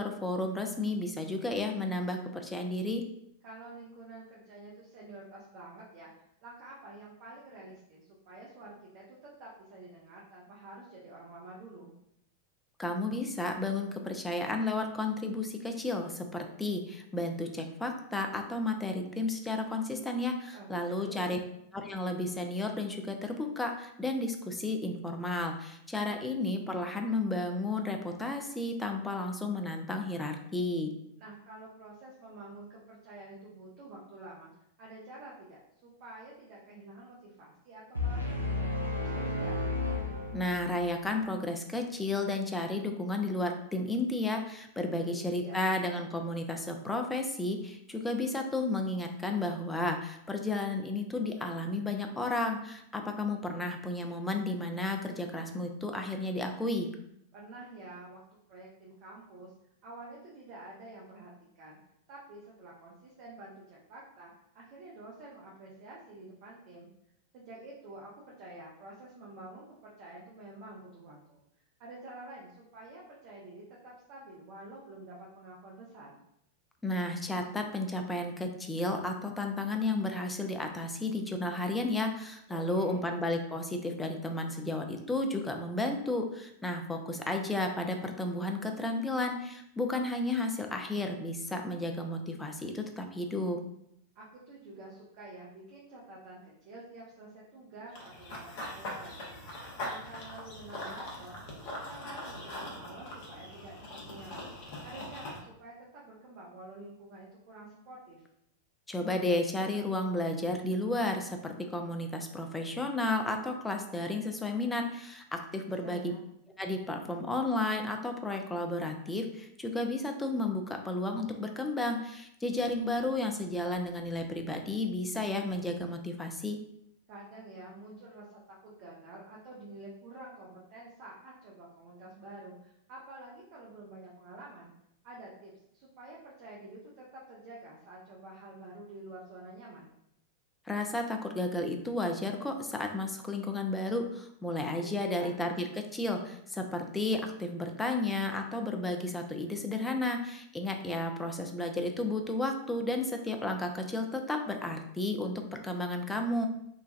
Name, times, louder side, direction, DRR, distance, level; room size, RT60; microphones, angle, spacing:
voice 1, 0.0-3.0 12.8-21.4 21.7-30.9 40.3-56.9 76.8-93.6 108.9-116.1 116.6-126.6 140.7-156.5, left 2 dB, 10° left, 3 dB, 0.4 m, -33 dB
voice 2, 3.4-11.9 20.5-21.4 31.2-34.5 34.8-39.7 45.0-45.7 57.3-58.2 58.5-59.5 59.8-61.8 62.1-66.9 67.3-71.4 71.8-76.2 82.5-83.0 94.1-104.5 104.8-108.2 115.6-116.3 127.1-134.7 135.0-139.9 144.7-145.4, right 2 dB, 45° right, -4 dB, 0.6 m, -49 dB
sound 1, 37.9-40.9, left 2 dB, 90° right, 0.4 m, -33 dB
Run / Bird vocalization bird call bird song, 97.9-105.4, left 1 dB, 45° left, 0.7 m, -42 dB
3.1 x 2.2 x 2.3 m, 0.75 s
figure-of-eight pair, 90°, 0 cm